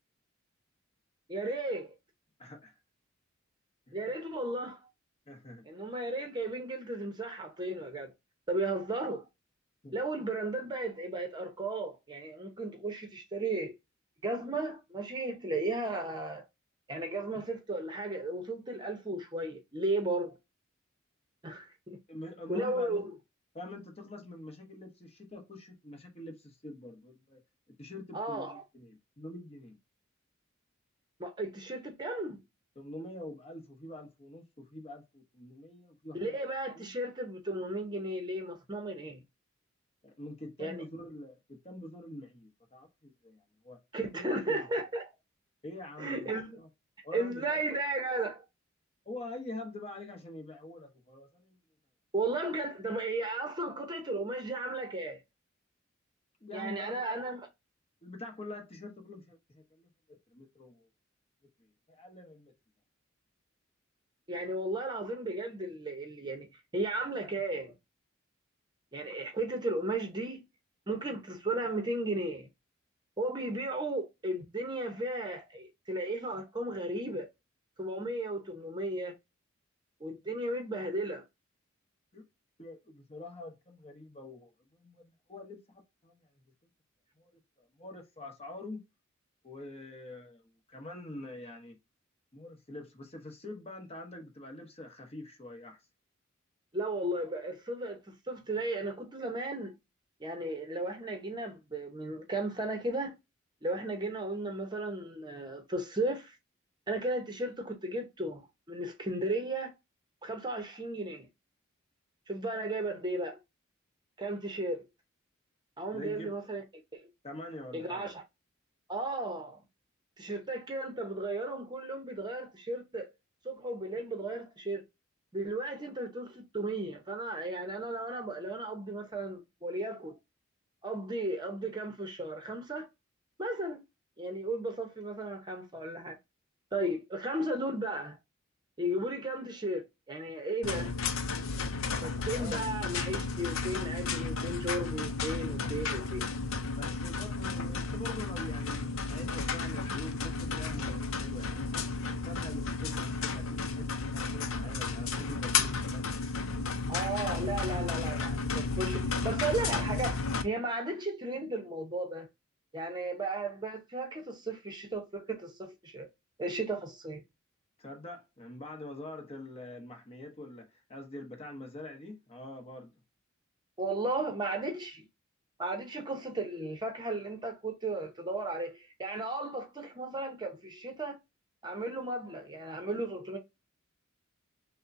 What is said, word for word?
يا ريت. يا ريت والله ان هم يا ريت جايبين جلد تمساح حاطينه يا جدع. طب يهزروا. لو البراندات بقت بقت ارقام، يعني ممكن تخش تشتري جزمه ماشي تلاقيها، يعني جزمه سيفت ولا حاجه وصلت ل ألف وشويه ليه برضه. م- المهم بعد، ولو فاهم انت، تخلص من مشاكل لبس الشتاء، تخش في مشاكل لبس الصيف برضه. التيشيرت ب ثمانمائة اه جنيه، ثمانمائة جنيه، ما- التيشيرت بكام؟ ثمانمائة وب ألف، وفي ب ألف ونص، وفي ب ألف وثمانمائة، وفي حاجه ليه بقى ألفين. التيشيرت ب تمنمية جنيه؟ ليه مصنوع من ايه؟ من كتان يعني بذور ال... كتان بذور المعيز، ما تعرفش ازاي يعني. هو كده. هو كده. ايه يا عم ده يا اسطى؟ هو انا مش ازاي ده فاهم. يا جدع؟ هو اي هبد بقى عليك عشان يبيعه لك وخلاص، انا أعمل إيه طيب؟ والله بجد. طب هي اصلا قطعه القماش دي عامله كام؟ يعني يعني انا انا البتاع كلها، التيشيرت كله مش مش هيكلفه متر، متر و متر ايه، مش اقل من متر كمان. يعني والله العظيم بجد اللي اللي يعني هي عامله كام؟ يعني حته القماش دي ممكن تسوى لها ميتين جنيه. هو بيبيعوا الدنيا فيها، تلاقيها ارقام غريبه، سبعمية و800، والدنيا متبهدله. بصراحة أرقام غريبة. و- هو اللبس حتى كمان يعني مشكلته مقرف، مقرف في أسعاره. و- وكمان يعني مقرف في لبسه. بس في الصيف بقى أنت عندك بتبقى اللبس خفيف شوية أحسن. لا والله بقى الصيف الصيف تلاقي، انا كنت زمان يعني لو احنا جينا ب- من كام سنه كده، لو احنا جينا قلنا مثلا آه، في الصيف، انا كده التيشيرت كنت جبته من اسكندريه ب خمسة وعشرين جنيه. شوف بقى انا جايب قد ايه بقى، كام تيشيرت؟ اقوم تلاقيك جايب لي جبت مثلا تمانية ولا يجي حاجة. عشرة. اه تيشيرتات كده انت بتغيرهم كل يوم، بيتغير تيشيرت صبح وبالليل بتغير تيشيرت. دلوقتي انت بتقول ستمية، فانا يعني انا لو انا لو انا اقضي مثلا وليكن اقضي اقضي كام في الشهر؟ خمسة مثلا. يعني يقول بصفي مثلا خمسة ولا حاجة. طيب الخمسة دول بقى يجيبوا لي كام تيشيرت؟ يعني ايه ده؟ طب فين بقى معيشتي وفين اكلي وفين شربي وفين وفين وفين؟ بس برضه أنت برضه لو يعني عايز تشتغل مصروف، ممكن تعمل مصروف حلو يعني. تستنى الصيف الشتاء، هتيجي تحس إن أنا صرفت حاجة، أنا كل بصرف كمان في الصيف. اه لا لا لا لا لا ما تخش. بس اقول لك على حاجه، هي ما عادتش ترند الموضوع ده. يعني بقى بقت فاكهه الصيف في الشتاء وفاكهه الصيف في الشتاء، الشتاء في الصيف. تصدق من بعد ما ظهرت ال- المحميات، ولا قصدي بتاع المزارع دي، اه برضه. والله ما عادتش ما عادتش قصه الفاكهه اللي انت كنت تدور عليه. يعني اه البطيخ مثلا كان في الشتاء اعمل له مبلغ، يعني اعمل له تلتمية.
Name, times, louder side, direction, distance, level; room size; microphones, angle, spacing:
voice 1, 1.3-1.9 3.9-4.9 5.6-8.1 8.5-9.3 9.9-13.7 14.2-16.5 16.9-20.3 21.4-22.0 22.5-23.1 28.1-28.6 31.2-32.4 36.1-39.2 40.6-40.8 43.9-45.1 46.0-46.6 47.1-48.4 52.1-55.2 56.5-57.4 64.3-67.7 68.9-70.4 70.9-72.5 73.2-77.3 77.8-79.1 80.0-81.2 96.7-99.7 100.2-103.1 103.6-106.4 106.9-109.7 110.2-111.3 112.3-113.4 114.2-114.8 115.8-116.6 116.9-117.1 117.7-118.2 118.9-119.6 120.2-123.1 123.4-124.8 125.3-130.2 130.8-132.9 133.4-133.8 134.2-136.2 136.7-138.2 138.8-140.9 142.0-146.3 156.9-162.3 162.7-166.1 166.4-167.2 173.8-175.1 175.6-181.2 181.6-183.4, right 2 dB, 20° right, 0.8 m, -35 dB
voice 2, 2.4-2.7 3.9-4.0 5.3-5.7 9.8-9.9 22.1-23.1 23.5-27.4 27.8-29.8 32.8-36.4 36.8-36.9 40.0-43.8 44.1-44.7 45.6-46.3 46.6-46.7 47.0-47.6 49.1-51.6 56.4-57.2 58.0-60.9 61.9-62.5 82.1-82.2 82.6-86.2 87.2-87.3 87.6-88.8 89.4-90.4 90.7-91.8 92.3-95.8 115.9-116.3 117.2-118.1 142.3-142.8 145.6-145.8 146.7-156.2 156.5-156.7 167.8-172.9, left 1 dB, 30° left, 1.0 m, -45 dB
sound 1, 140.6-160.4, left 4 dB, 75° left, 0.6 m, -33 dB
6.4 x 2.2 x 2.6 m
head